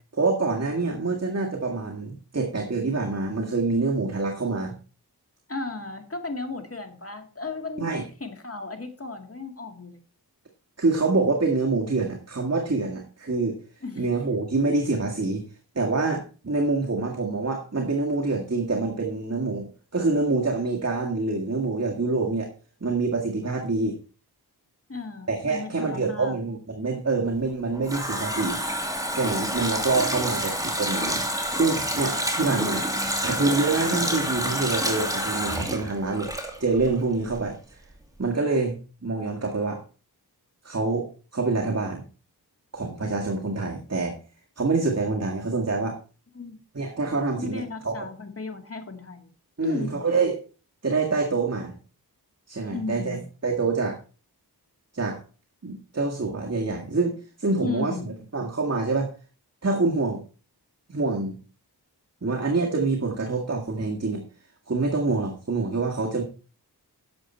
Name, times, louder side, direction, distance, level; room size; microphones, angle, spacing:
voice 1, 0.1-4.7 7.8-8.0 10.8-13.6 14.0-15.4 15.8-22.5 22.8-24.0 25.3-28.6 29.1-31.2 31.6-32.9 33.2-36.3 36.6-37.8 38.2-39.8 40.6-41.1 41.3-42.0 42.7-44.1 44.6-46.0 46.7-48.0 49.6-50.4 50.8-51.8 52.5-54.0 54.9-55.2 55.6-58.0 58.3-59.1 59.6-60.2 60.9-61.4 62.2-64.2 64.7-66.2, right 3 dB, 40° right, 1.9 m, -26 dB
voice 2, 5.5-7.9 8.2-10.0 13.8-14.4 24.9-26.4 46.3-46.6 47.4-49.3 49.6-50.0 52.7-53.2 57.6-58.1, left 3 dB, 35° left, 2.0 m, -35 dB
Water tap faucet, 27.4-37.0 37.3-37.4, equal, 10° right, 2.5 m, -28 dB
11.5 x 7.5 x 4.4 m
wide cardioid pair, 65°, 39 cm